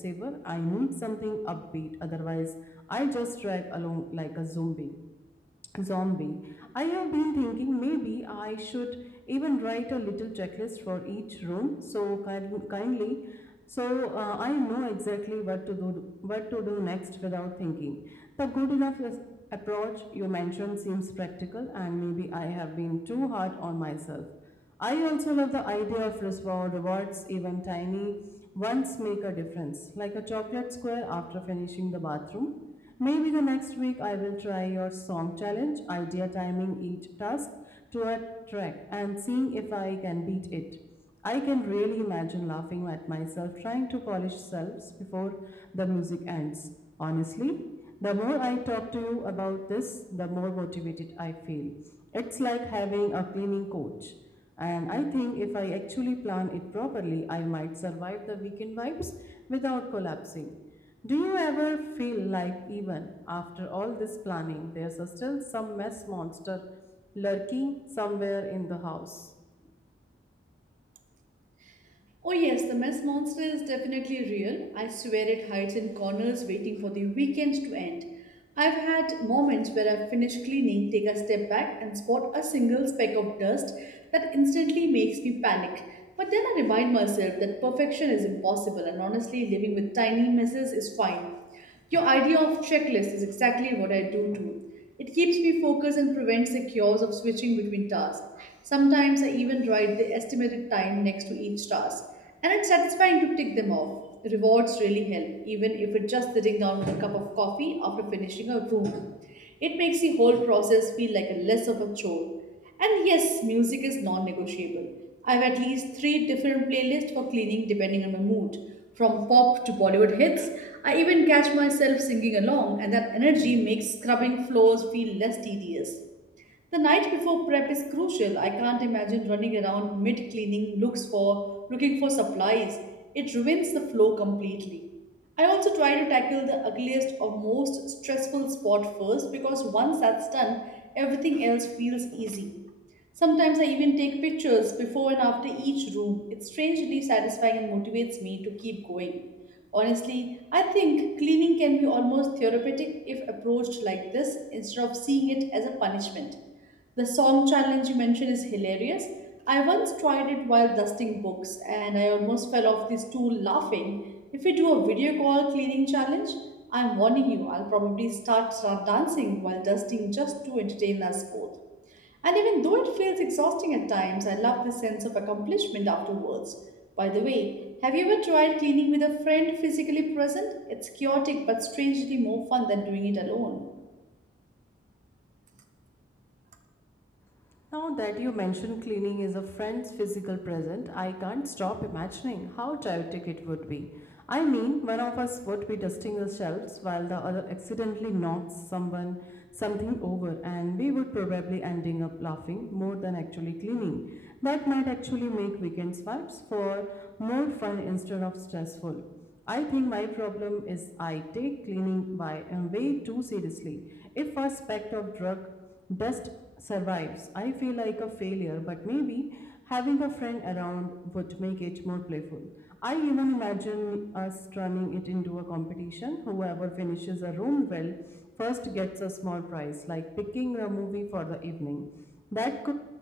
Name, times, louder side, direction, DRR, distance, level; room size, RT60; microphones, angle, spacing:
voice 1, 0.0-2.5 2.9-4.9 5.7-8.9 9.3-13.4 13.7-19.1 19.7-24.3 24.8-28.1 28.5-32.5 33.0-37.4 37.7-40.6 41.2-44.8 45.1-46.5 47.0-47.6 48.0-51.7 52.1-54.1 54.6-60.6 61.0-66.6 67.1-69.3 187.7-198.4 198.7-209.0 209.5-215.4 215.9-216.2 216.6-222.4 222.8-227.9 228.4-231.8 232.3-232.7, left 1 dB, 15° left, 7 dB, 1.0 m, -32 dB
voice 2, 72.2-78.0 78.6-85.7 86.2-91.3 91.9-94.6 95.0-102.0 102.4-103.9 104.2-109.1 109.6-112.3 112.8-114.9 115.2-118.6 119.0-125.9 126.7-132.7 133.1-134.8 135.4-140.6 140.9-142.5 143.2-149.2 149.7-156.3 157.0-159.1 159.5-164.0 164.3-166.4 166.7-171.5 172.2-176.5 177.0-177.5 177.8-183.6, right 2 dB, 45° right, 6 dB, 1.3 m, -25 dB
21.5 x 8.4 x 4.2 m, 1.2 s
head